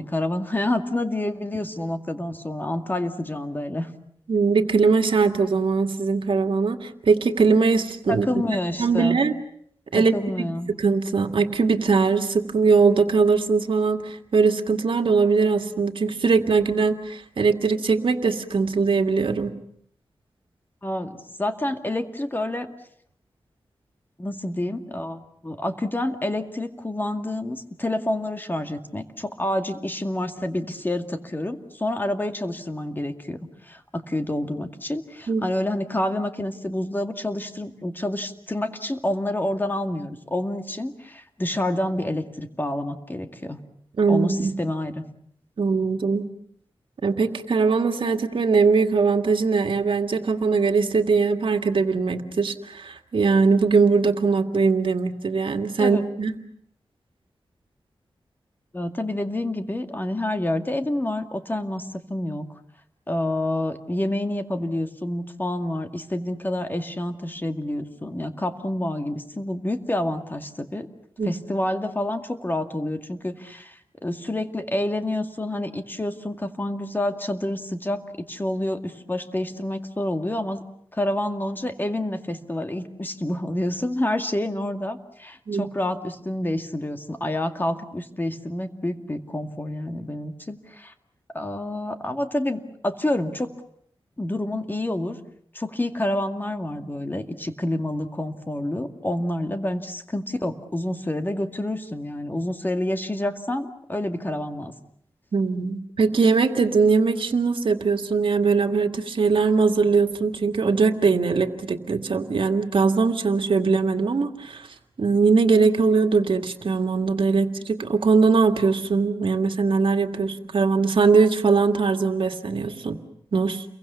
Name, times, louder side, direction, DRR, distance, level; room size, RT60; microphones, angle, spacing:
voice 1, 0.0-3.9 8.1-9.2 9.9-10.7 20.8-22.7 24.2-43.6 44.1-45.0 55.8-56.0 58.7-62.5 63.1-70.9 71.3-80.6 80.9-90.9 91.3-93.5 94.2-95.2 95.5-104.7, left 1 dB, 20° left, 6 dB, 2.2 m, -28 dB
voice 2, 4.3-8.3 8.8-9.3 9.9-10.1 10.8-19.5 35.3-35.5 43.9-44.5 45.6-46.3 47.0-56.3 71.2-71.3 85.5-85.7 105.3-114.7 115.0-123.0 123.3-123.7, right 4 dB, 75° right, 6 dB, 2.0 m, -21 dB
29.5 x 23.0 x 7.0 m, 0.68 s
wide cardioid pair, 85°, 9 cm